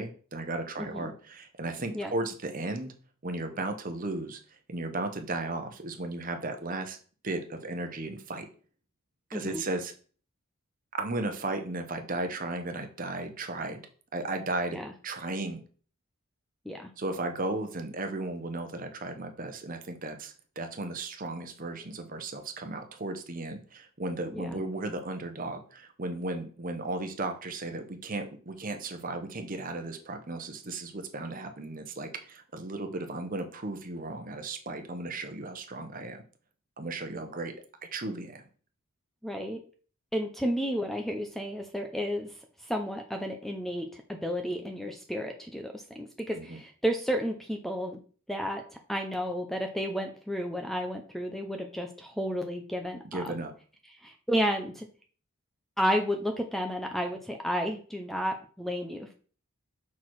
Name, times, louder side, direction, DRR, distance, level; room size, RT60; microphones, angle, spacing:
voice 1, 0.0-2.9 3.2-4.4 4.7-7.0 7.2-8.5 9.3-9.9 10.9-15.6 17.0-36.2 36.8-37.5 37.9-38.4 46.3-46.6 53.1-53.5, right 2 dB, 40° right, 6 dB, 0.9 m, -35 dB
voice 2, 0.8-1.1 1.9-2.1 9.3-9.6 14.7-14.9 16.7-16.9 24.3-24.6 39.2-39.6 40.1-42.3 42.6-48.0 48.3-48.6 48.9-53.3 54.0-54.9 55.8-59.1, equal, ahead, 5 dB, 0.5 m, -32 dB
5.9 x 4.5 x 4.6 m, 0.41 s
head